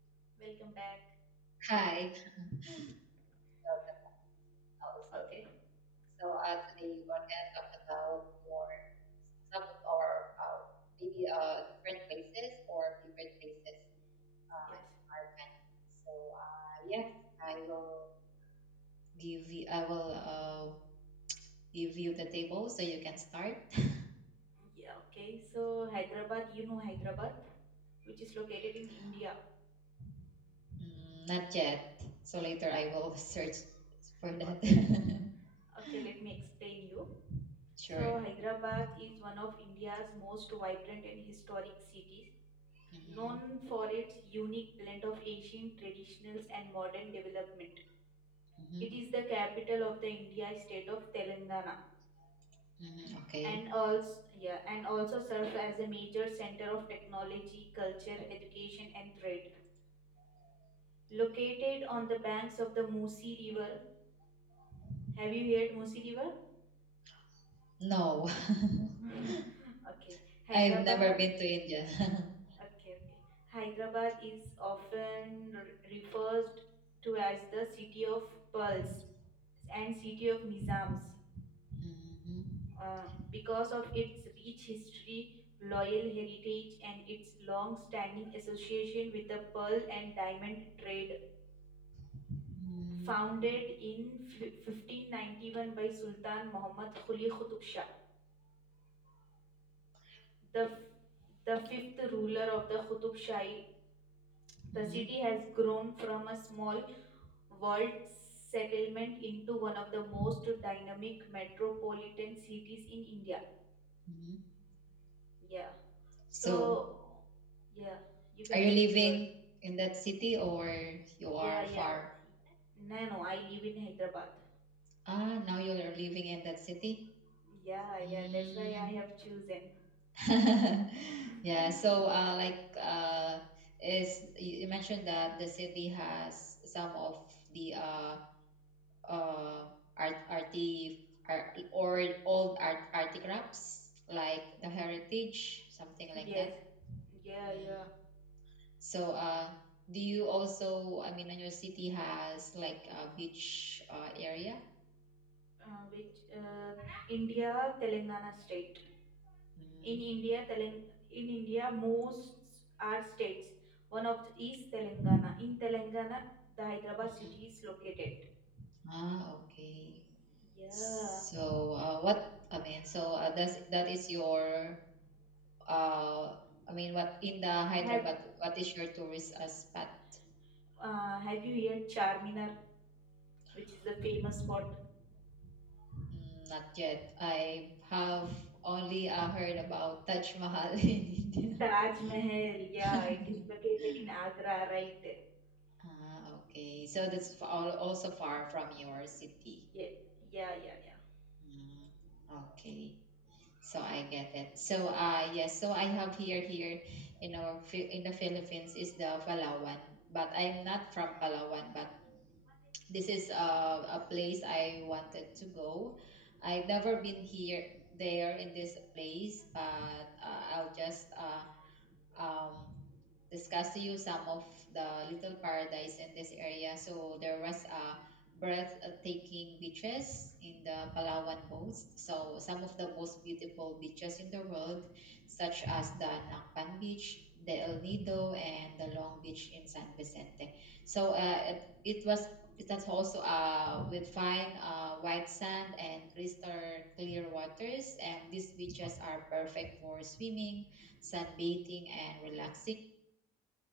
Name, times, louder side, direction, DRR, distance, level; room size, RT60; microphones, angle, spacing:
voice 1, 0.4-1.0 5.3-5.4 24.8-27.3 28.2-29.3 35.9-36.3 36.6-37.0 38.0-41.2 41.5-41.6 42.1-42.2 43.1-44.0 44.3-47.7 48.9-51.7 53.4-56.8 57.1-58.3 58.5-59.4 61.1-63.8 65.2-66.3 69.0-69.7 70.5-71.1 72.8-72.9 73.5-76.4 77.0-77.6 77.9-78.2 78.5-78.8 79.7-81.0 82.8-83.1 83.5-84.0 84.4-85.2 85.6-87.1 87.4-91.0 93.0-97.8 100.5-100.7 101.5-103.6 104.7-106.8 107.6-107.9 108.5-113.4 115.5-115.7 116.4-116.8 117.8-118.0 118.5-119.2 121.4-121.9 122.8-124.2 127.6-129.7 131.2-131.7 146.3-146.5 147.2-147.8 155.6-156.0 156.3-158.6 159.8-160.8 161.1-162.3 162.8-163.3 163.9-166.2 166.6-168.1 170.6-171.2 177.8-178.0 180.8-182.5 183.8-184.6 191.6-193.4 193.6-195.1 199.7-199.9 200.3-200.7 216.9-217.0, right 3 dB, 85° right, -4 dB, 3.6 m, -39 dB
voice 2, 1.6-2.9 3.6-3.8 4.8-5.3 6.2-7.6 7.9-8.2 8.4-8.8 9.5-10.6 11.0-12.9 13.2-13.5 14.5-14.8 15.1-15.5 16.1-17.0 17.4-18.1 19.1-20.8 21.7-24.1 27.0-27.2 28.6-29.2 30.0-30.1 30.8-33.6 34.2-35.3 35.8-36.1 37.3-37.4 37.8-38.2 42.9-43.4 48.6-48.9 52.8-53.6 60.2-60.4 64.5-65.1 67.1-67.2 67.8-69.5 70.1-70.2 70.5-72.6 73.1-73.2 80.6-81.0 81.7-82.7 83.1-83.2 92.4-93.1 100.0-100.2 104.7-105.1 110.2-110.3 114.1-114.4 116.3-116.8 118.5-119.3 119.6-122.1 125.1-127.0 128.0-128.9 130.1-138.2 139.0-139.7 140.0-140.9 141.2-146.5 147.5-147.8 148.8-149.5 149.9-154.6 159.6-160.0 164.9-165.2 167.0-167.3 168.8-170.0 170.7-172.2 172.5-174.8 175.7-176.3 176.7-178.1 178.4-179.9 183.5-184.6 185.9-191.6 192.8-193.5 193.8-194.0 195.8-199.6 201.4-201.9 202.3-202.9 203.4-212.2 212.9-217.6 217.9-221.8 222.1-222.7 223.3-241.6 241.8-242.3 242.7-252.7, right 3 dB, 50° right, 0 dB, 7.2 m, -38 dB
28.5 x 11.5 x 2.8 m, 0.76 s
cardioid pair, 110°, 17 cm